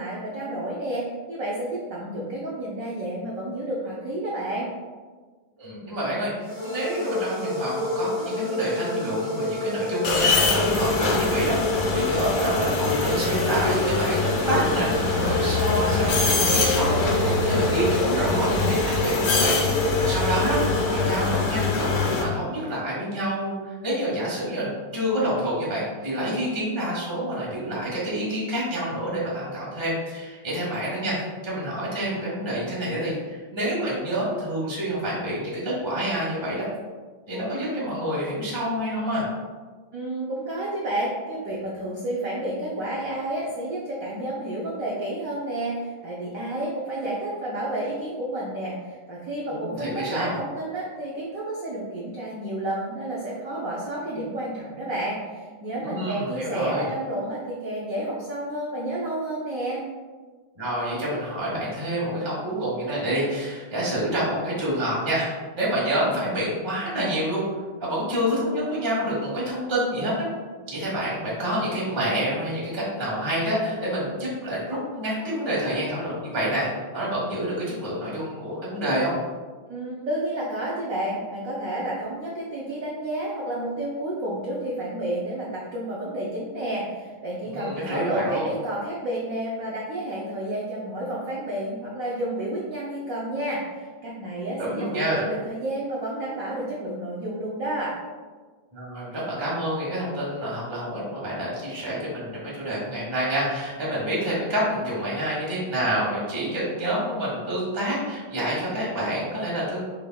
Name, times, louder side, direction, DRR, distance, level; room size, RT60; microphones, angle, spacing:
voice 1, 0.0-4.7 39.9-59.8 79.7-97.9, right 1 dB, 85° right, -5 dB, 0.7 m, -30 dB
voice 2, 5.6-11.6 11.9-19.5 19.9-31.2 31.4-36.6 37.3-39.3 49.5-50.4 55.8-56.9 60.6-65.3 65.5-67.4 67.8-70.3 70.7-79.1 87.5-88.5 94.6-95.2 98.7-109.9, equal, 20° right, -7 dB, 0.9 m, -28 dB
sound 1, 6.4-21.6, left 1 dB, 40° left, 1.8 m, -29 dB
sound 2, 10.0-22.2, left 3 dB, 85° left, 1.7 m, -24 dB
sound 3, 13.0-17.4, right 2 dB, 70° right, 1.1 m, -42 dB
6.4 x 3.5 x 2.3 m, 1.4 s
omnidirectional pair, 2.4 m